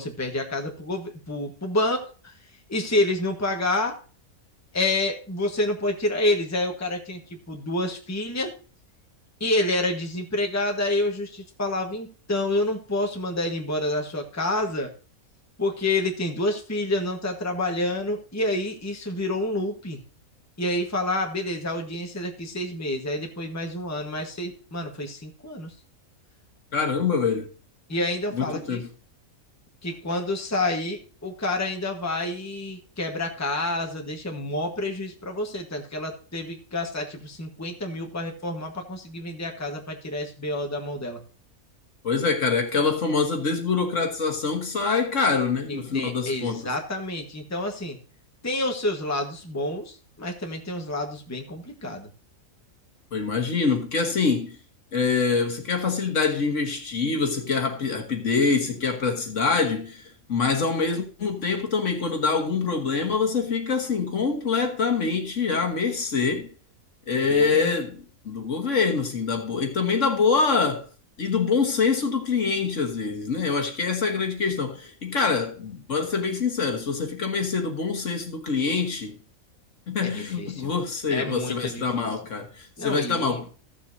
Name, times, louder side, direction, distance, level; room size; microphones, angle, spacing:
voice 1, 0.0-2.3 2.7-4.0 4.7-8.5 9.4-14.9 15.6-20.0 20.6-25.7 27.9-28.8 29.8-41.2 45.7-48.0 48.4-52.1 67.3-67.8 80.0-80.7 81.1-82.1 82.8-83.4, left 1 dB, 10° left, 1.2 m, -28 dB
voice 2, 26.7-27.5 28.3-28.9 42.0-46.6 53.1-54.6 54.9-66.5 67.1-70.8 71.2-79.2 79.9-83.5, left 5 dB, 60° left, 1.7 m, -25 dB
15.0 x 7.3 x 2.7 m
omnidirectional pair, 1.5 m